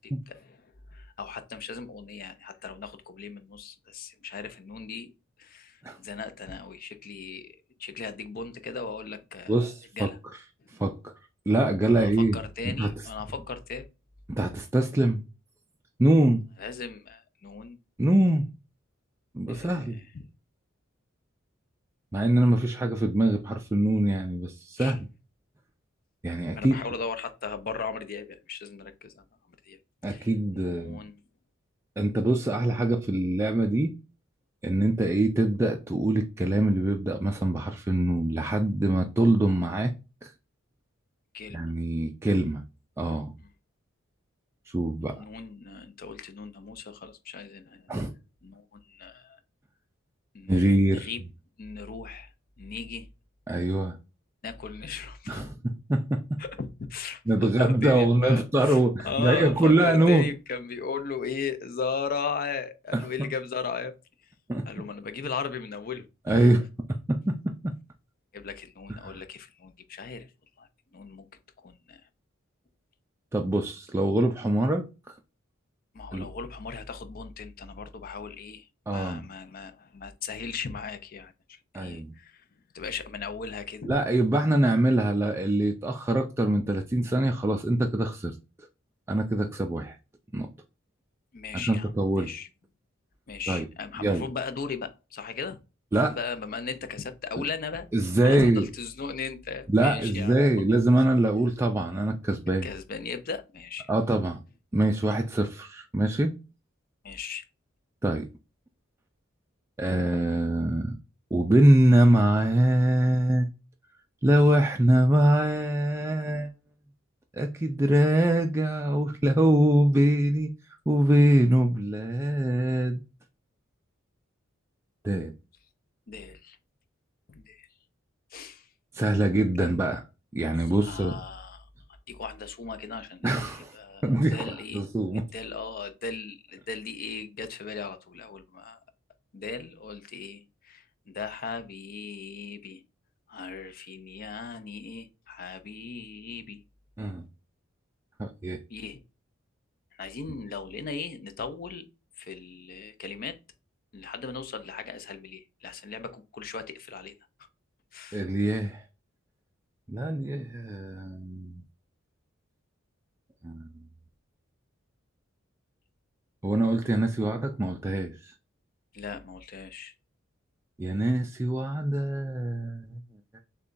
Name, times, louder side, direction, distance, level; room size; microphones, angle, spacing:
voice 1, 0.0-5.1 5.4-9.6 9.9-10.2 10.7-10.8 11.9-13.9 16.6-17.8 19.5-20.2 24.8-25.0 26.5-29.2 29.6-29.8 30.0-31.1 41.3-41.7 43.4-43.5 45.1-47.9 48.4-49.4 50.3-51.2 51.6-52.3 52.6-53.1 54.4-55.5 56.4-63.9 64.6-66.5 68.3-70.3 70.6-71.3 71.6-72.0 75.9-82.4 82.7-84.0 91.3-92.5 93.3-95.6 96.0-97.9 98.2-100.4 100.7-100.8 102.6-103.9 107.0-107.4 126.1-126.6 127.3-127.7 128.3-128.7 130.8-131.7 132.1-134.8 135.1-138.8 139.3-142.8 143.3-146.6 148.7-149.0 149.9-151.8 152.2-153.4 153.9-157.1 157.9-158.2 168.9-169.9, left 5 dB, 45° left, 0.5 m, -37 dB
voice 2, 9.5-10.1 10.8-11.1 11.5-12.4 12.7-12.9 14.4-15.2 16.0-16.4 18.0-18.4 19.3-20.0 22.1-25.0 26.2-26.8 30.0-31.0 32.0-33.9 34.6-39.9 40.2-40.3 41.5-42.6 43.0-43.4 44.7-45.2 47.9-48.1 50.5-51.1 53.5-54.0 55.3-56.2 57.3-60.3 64.5-64.7 66.3-66.6 67.1-67.5 69.0-69.2 73.3-75.2 76.1-76.3 78.9-79.2 81.7-82.1 83.8-88.3 89.1-90.0 90.3-90.5 91.5-92.3 93.5-93.7 94.0-94.2 95.9-96.2 97.9-98.6 99.7-102.7 103.9-104.4 104.7-106.4 108.0-108.3 109.8-111.0 111.3-113.5 114.2-116.5 117.3-123.0 125.0-125.3 128.9-130.0 130.3-131.1 133.2-133.8 134.0-135.3 147.0-147.2 148.2-148.6 158.1-158.8 159.9-161.6 163.4-163.7 166.4-168.3 170.8-173.0, right 1 dB, 15° right, 0.3 m, -24 dB
6.6 x 2.3 x 2.5 m
head